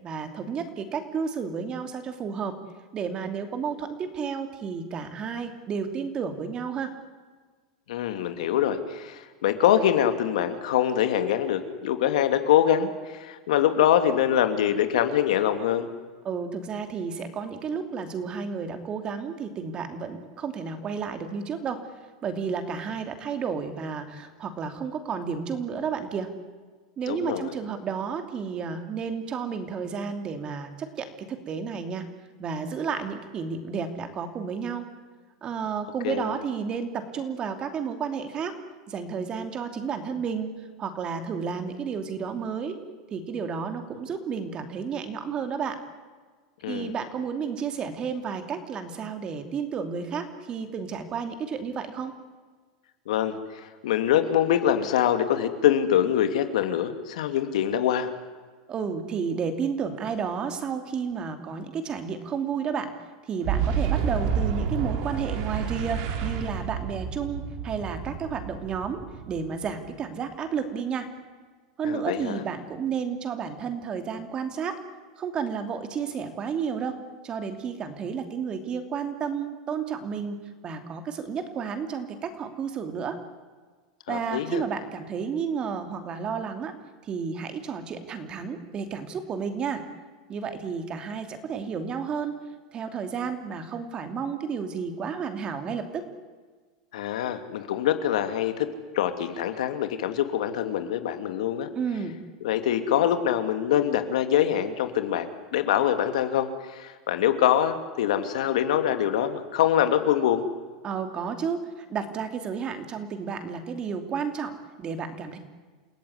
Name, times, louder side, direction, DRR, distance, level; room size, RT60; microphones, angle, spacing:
voice 1, 0.0-2.5 2.9-6.9 16.2-26.3 27.0-32.1 32.4-34.8 35.4-38.5 38.9-40.5 40.8-42.8 43.1-45.8 46.7-52.1 58.7-62.9 63.3-71.1 71.8-74.8 75.2-77.0 77.2-80.4 80.6-83.2 84.1-86.7 87.0-89.8 90.3-92.4 92.7-96.0 101.7-102.2 110.8-115.4, right 6 dB, 25° right, 7 dB, 2.8 m, -32 dB
voice 2, 7.9-15.9 27.1-27.5 36.0-36.3 46.6-46.9 53.1-58.1 71.8-72.4 84.1-84.6 96.9-98.7 98.9-101.7 102.4-110.4, left 10 dB, 80° left, 8 dB, 2.8 m, -24 dB
Boom, 63.4-70.0, right 7 dB, 55° right, 3.8 m, -29 dB
28.5 x 17.0 x 9.8 m, 1.4 s
supercardioid pair, 155°, 4 cm